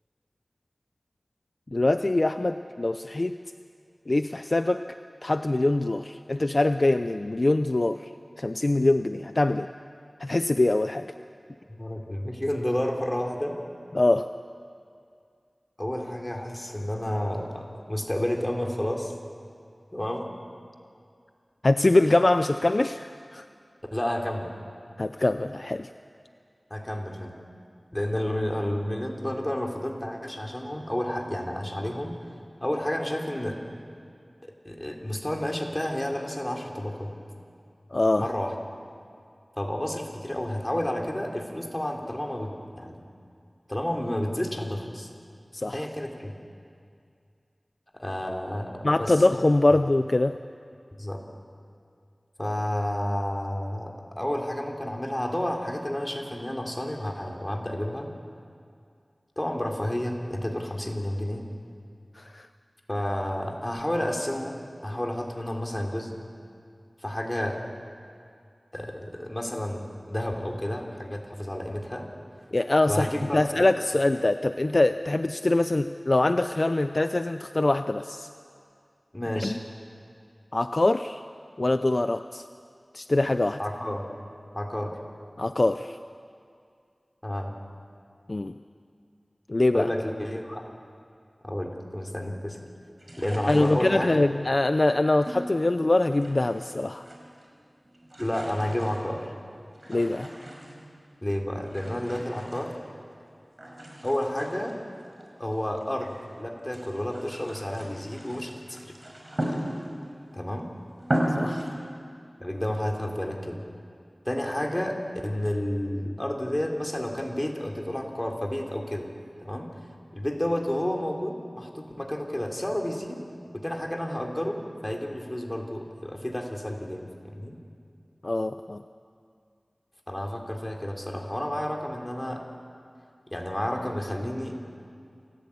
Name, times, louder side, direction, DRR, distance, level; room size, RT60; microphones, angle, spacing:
voice 1, 1.7-3.4 4.1-4.8 5.2-8.1 8.4-9.7 10.2-11.1 13.9-14.3 21.6-23.4 25.0-25.9 37.9-38.3 45.5-45.8 48.8-50.4 62.2-62.5 72.5-78.3 79.4-79.6 80.5-81.2 81.6-82.5 82.9-83.6 85.4-86.0 88.3-88.5 89.5-89.9 93.5-97.1 99.9-100.3 111.4-111.7 128.2-128.8, left 2 dB, 60° left, 10 dB, 0.5 m, -23 dB
voice 2, 11.7-13.6 15.8-19.1 19.9-20.3 23.9-24.5 26.7-27.4 27.9-32.2 32.6-33.6 34.4-37.1 38.2-38.5 39.6-43.0 43.7-45.1 45.7-46.3 47.9-49.2 51.0-51.2 52.4-53.9 54.2-58.1 59.4-61.5 62.9-66.1 67.0-67.6 68.7-72.1 72.9-73.7 79.1-79.6 83.6-84.1 84.5-85.0 87.2-87.6 89.7-90.6 91.4-92.6 93.2-94.2 98.2-99.3 101.2-102.7 104.0-104.8 105.4-108.9 110.3-110.7 112.4-113.6 114.3-119.1 119.4-119.8 120.1-123.2 123.5-127.6 130.1-132.4 133.3-134.6, left 1 dB, 25° left, 1 dB, 3.5 m, -31 dB
sound 1, 93.0-94.3 95.2-96.7 96.9-97.6 97.9-101.0 101.6-103.2 103.6-106.2 106.6-110.1 110.6-110.7 111.0-111.7, right 1 dB, 50° right, 4.9 m, -36 dB
28.5 x 14.5 x 8.5 m, 2.3 s
wide cardioid pair, 45°, 0 cm